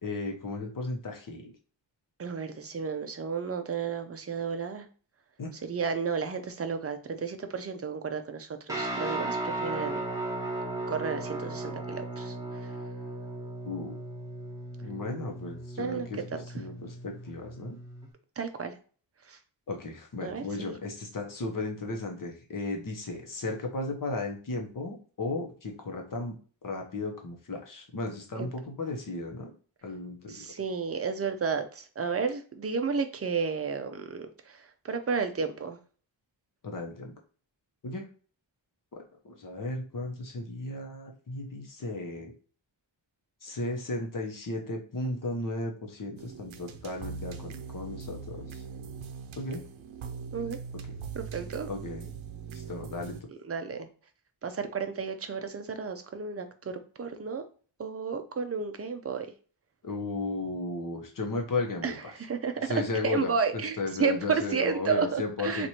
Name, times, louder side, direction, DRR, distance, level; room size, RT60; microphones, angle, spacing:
voice 1, 0.0-1.5 5.4-5.5 13.6-14.0 14.8-17.8 19.7-26.4 26.6-29.5 29.8-30.5 36.6-37.1 37.8-38.1 38.9-42.3 43.4-48.6 49.4-49.6 51.4-52.1 52.5-53.2 59.8-62.1 62.6-65.7, left 2 dB, 45° left, 2 dB, 0.9 m, -35 dB
voice 2, 2.2-4.9 5.6-10.0 10.9-12.4 15.8-16.4 18.4-18.8 19.3-19.4 20.2-20.7 28.4-28.5 30.3-35.8 50.3-50.6 51.1-51.7 53.3-53.9 54.4-57.4 57.8-59.3 61.8-61.9 62.2-65.7, right 5 dB, 30° right, 8 dB, 0.5 m, -32 dB
Guitar, 8.7-18.1, right 2 dB, 5° right, 1.1 m, -36 dB
sound 1, 46.2-53.2, right 6 dB, 90° right, 0.6 m, -41 dB
3.0 x 2.5 x 4.2 m, 0.40 s
wide cardioid pair, 125°, 46 cm